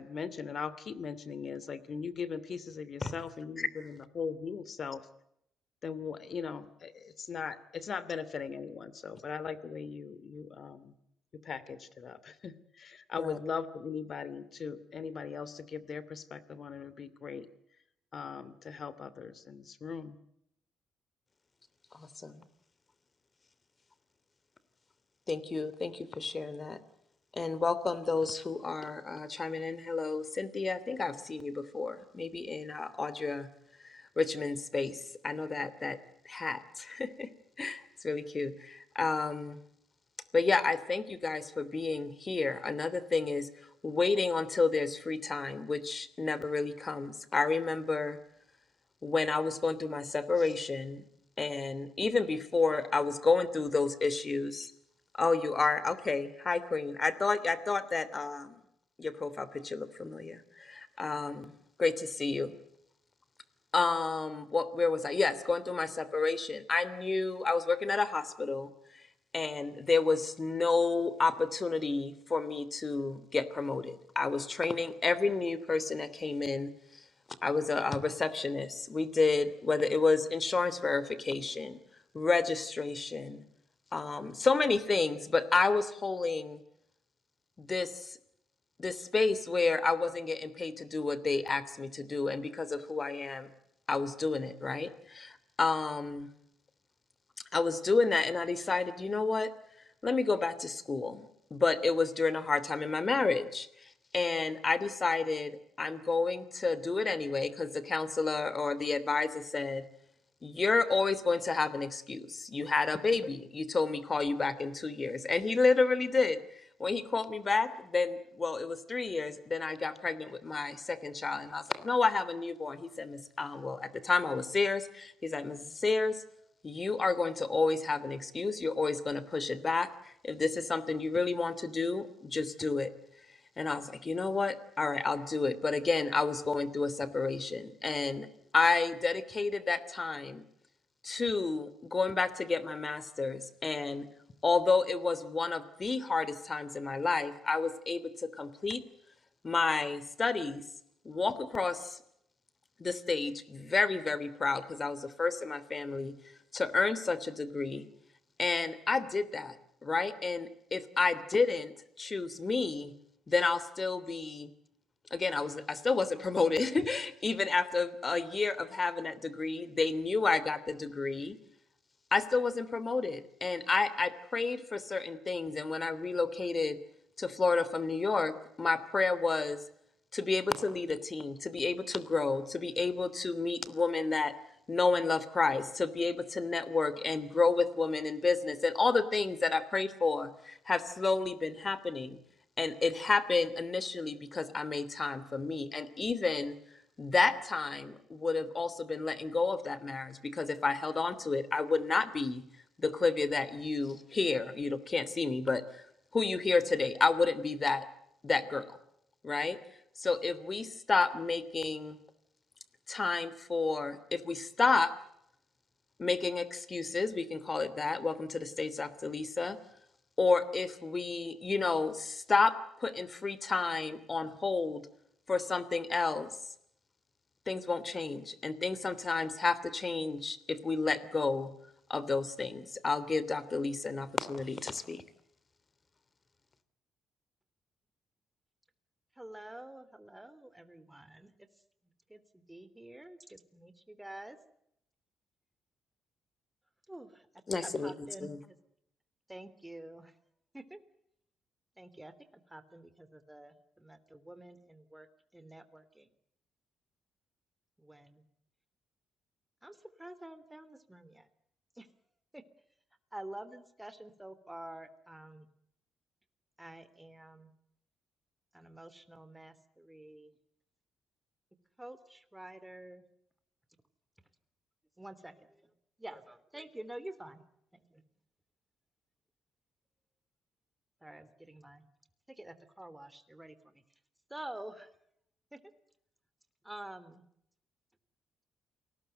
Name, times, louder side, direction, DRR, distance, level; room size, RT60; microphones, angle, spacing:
voice 1, 0.0-5.1 5.8-10.9 11.4-17.5 18.1-20.2, left 6 dB, 50° left, 17 dB, 2.6 m, -39 dB
voice 2, 21.9-22.4 25.3-26.8 27.3-33.5 33.8-36.0 36.2-37.3 37.6-39.6 40.3-43.5 43.8-48.2 49.0-51.0 51.4-54.7 55.2-58.6 59.0-61.5 61.8-62.6 63.7-68.7 69.3-77.0 77.4-81.8 82.1-83.4 83.9-86.6 87.6-88.2 88.8-93.5 93.9-96.3 97.5-99.5 100.0-109.8 110.4-116.4 116.8-126.2 126.6-132.9 133.6-138.3 138.5-140.4 141.0-144.1 144.4-148.8 149.4-150.6 151.0-152.0 152.8-156.1 156.5-157.9 158.4-159.6 159.8-162.9 163.3-164.5 165.1-171.4 172.1-176.8 177.2-178.3 178.6-179.6 180.1-184.3 184.7-192.2 192.6-196.5 197.0-202.4 202.8-205.8 206.1-207.8 208.2-208.8 209.2-209.6 210.0-212.0 212.9-214.9 216.0-219.6 220.2-222.5 222.8-224.9 225.3-226.3 227.5-231.5 231.9-235.0 247.5-248.4, left 4 dB, 30° left, 16 dB, 3.1 m, -30 dB
voice 3, 239.2-241.3 242.1-244.4 246.9-247.2 247.5-248.6 249.3-250.1 250.5-250.8 251.8-255.1 255.3-256.1 257.8-258.2 259.6-261.3 261.8-261.9 262.3-262.4 263.1-265.5 266.6-267.5 268.5-270.3 271.8-273.0 275.0-275.7 276.0-277.4 277.7-278.0 281.0-281.8 282.4-283.8 284.3-284.9 285.5-285.6 286.6-287.2, right 1 dB, 10° right, 11 dB, 3.3 m, -48 dB
28.5 x 20.0 x 8.0 m, 0.76 s
cardioid pair, 90°, 0 cm